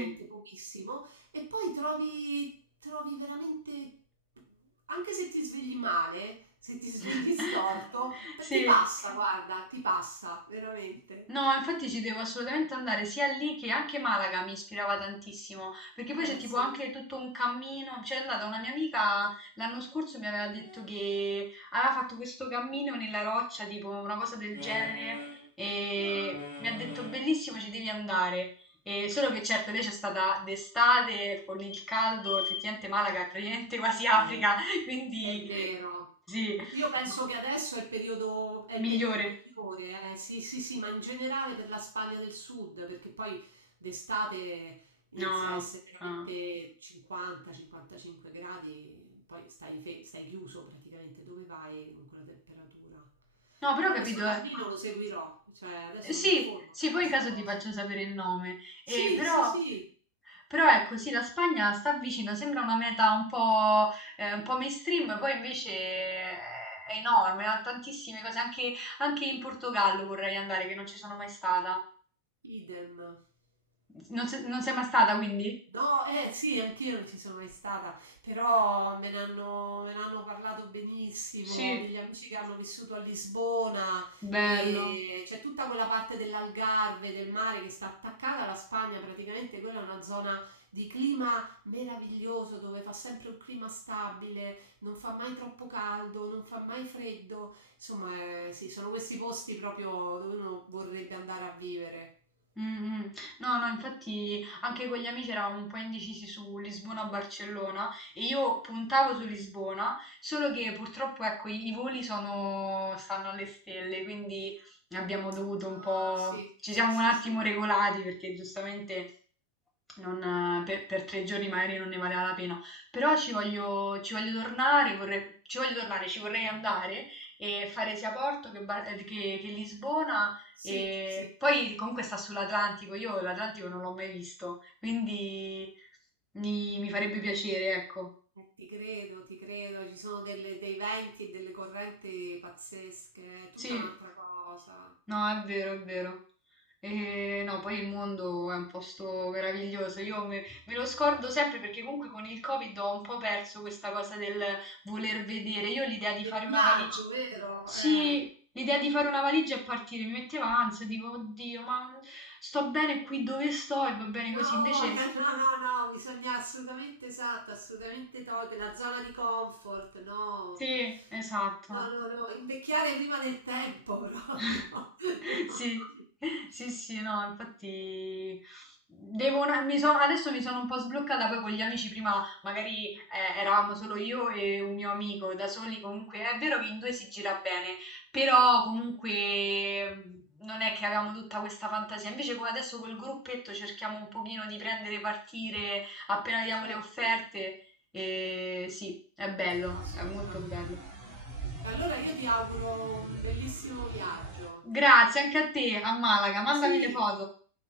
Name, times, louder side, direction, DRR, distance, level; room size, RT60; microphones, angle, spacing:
voice 1, 0.0-2.5 2.8-3.9 4.9-11.3 16.1-16.7 26.0-26.4 35.2-36.1 36.7-44.8 45.1-53.1 53.8-55.4 55.6-56.6 57.2-57.4 58.9-59.8 72.4-73.2 75.7-102.1 115.7-116.9 130.6-130.9 131.2-131.3 138.6-144.9 156.2-158.2 164.2-170.6 171.7-175.6 175.9-176.0 176.5-176.6 196.6-197.2 199.7-200.6 201.4-204.6 206.6-207.0, right 2 dB, 70° right, 4 dB, 0.6 m, -35 dB
voice 2, 7.0-7.6 8.2-8.7 11.3-25.2 25.6-28.5 28.9-35.7 36.3-36.8 38.8-39.3 45.2-45.6 46.0-46.3 53.6-54.4 56.0-56.5 56.8-59.5 60.3-71.8 73.9-75.6 81.4-81.8 84.2-84.9 102.6-114.5 114.9-119.1 120.0-134.6 134.8-135.7 136.3-138.1 143.6-143.9 145.1-146.2 146.8-156.9 157.7-158.3 158.5-164.9 170.6-171.8 174.4-174.6 175.2-175.9 176.2-197.6 197.9-200.8 204.6-207.2, equal, 5° left, -1 dB, 0.9 m, -31 dB
sound 1, 20.2-20.9 24.5-25.5 26.0-27.4 30.5-30.6 31.7-32.6 34.0-34.4, left 5 dB, 65° left, 1.0 m, -40 dB
sound 2, 199.5-204.5, right 3 dB, 35° right, 1.0 m, -40 dB
3.8 x 2.5 x 2.2 m, 0.41 s
figure-of-eight pair, 90°, 0 cm